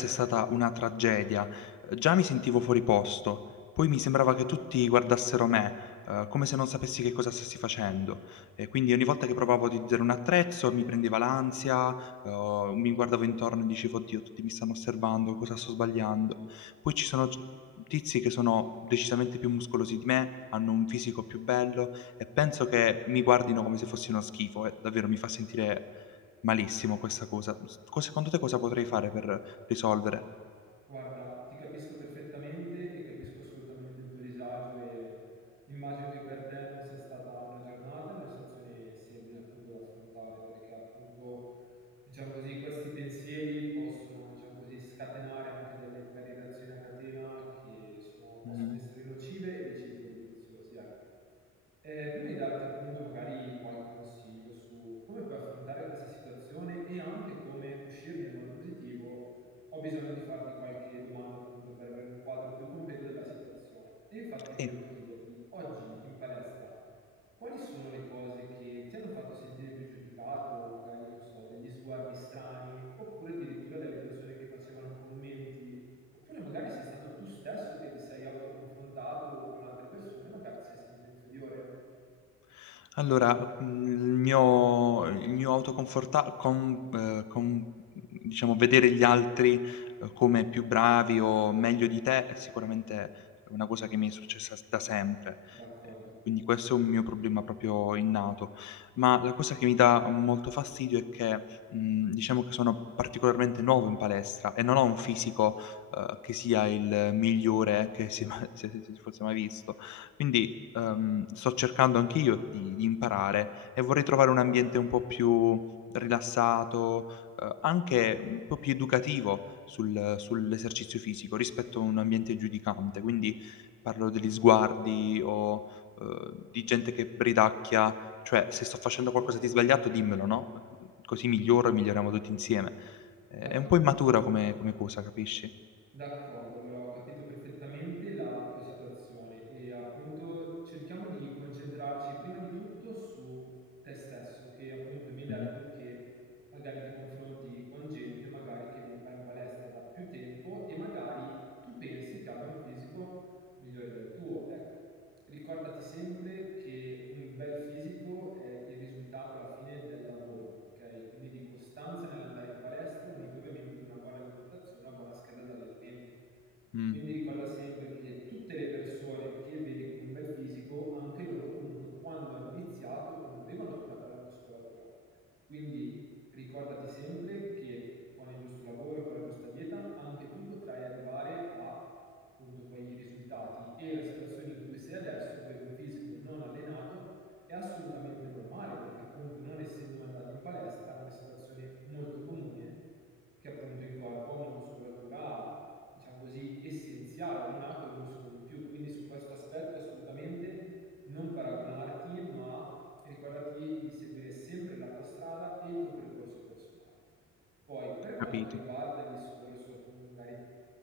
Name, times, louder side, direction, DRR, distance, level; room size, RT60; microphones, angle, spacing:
voice 1, 0.0-3.4 3.8-17.4 17.9-22.1 22.4-25.8 26.4-29.4 29.7-30.2 48.4-48.8 64.6-64.7 82.6-87.7 88.2-93.1 93.5-95.6 96.3-101.4 101.7-115.6 115.9-119.4 119.7-123.6 123.8-125.6 126.0-130.5 131.1-133.0 133.3-135.5 145.4-145.5 166.7-167.0 208.3-208.4, left 11 dB, 75° left, 15 dB, 0.9 m, -28 dB
voice 2, 30.9-35.2 35.7-41.5 42.1-50.9 51.8-59.3 59.7-66.7 67.4-75.8 76.2-81.8 95.5-96.2 129.1-129.6 133.3-133.6 135.9-143.6 143.8-146.1 146.5-153.2 153.6-154.6 155.3-160.5 160.8-166.0 166.9-174.9 175.5-176.0 176.3-177.9 178.2-181.8 182.4-187.1 187.5-192.7 193.4-195.6 195.9-200.7 201.0-202.8 203.0-206.9 207.7-210.4, right 1 dB, 30° right, -3 dB, 6.8 m, -43 dB
20.0 x 16.5 x 8.6 m, 2.1 s
wide cardioid pair, 180°, 30 cm